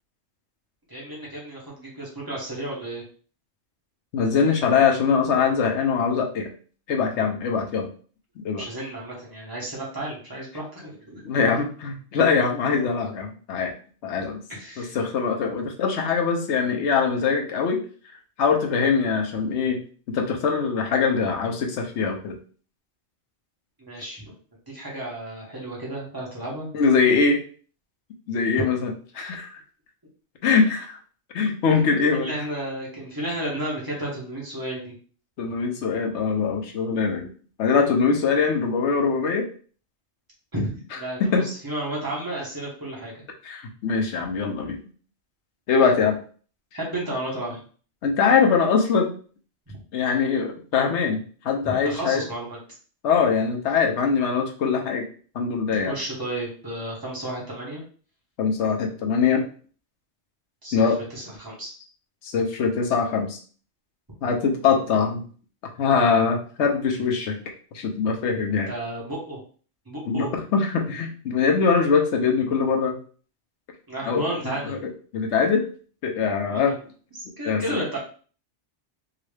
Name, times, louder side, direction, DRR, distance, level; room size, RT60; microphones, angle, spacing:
voice 1, 0.9-3.0 8.6-11.5 14.5-15.0 23.8-24.2 24.7-26.7 31.9-34.9 40.5-43.2 46.7-47.6 49.7-49.8 51.6-52.6 55.9-57.8 60.6-60.8 61.1-61.7 68.5-69.4 69.9-70.3 73.9-74.8 76.4-76.7 77.4-78.0, right 1 dB, 20° right, -4 dB, 1.3 m, -32 dB
voice 2, 4.1-6.5 6.9-7.9 8.4-8.7 11.2-13.7 14.0-14.4 14.8-17.8 18.4-19.8 20.1-22.4 26.7-27.4 28.3-29.6 30.4-31.0 31.3-32.3 35.4-37.3 37.6-39.5 41.2-41.5 43.4-44.8 45.7-46.2 48.0-49.1 49.9-52.3 53.0-55.1 55.3-56.0 58.4-59.5 60.7-61.0 62.2-63.4 64.2-65.2 65.8-67.4 67.7-68.7 70.1-73.0 74.0-75.6 76.0-76.7 77.4-78.0, left 5 dB, 80° left, 3 dB, 1.0 m, -22 dB
3.8 x 2.4 x 3.3 m, 0.41 s
omnidirectional pair, 1.2 m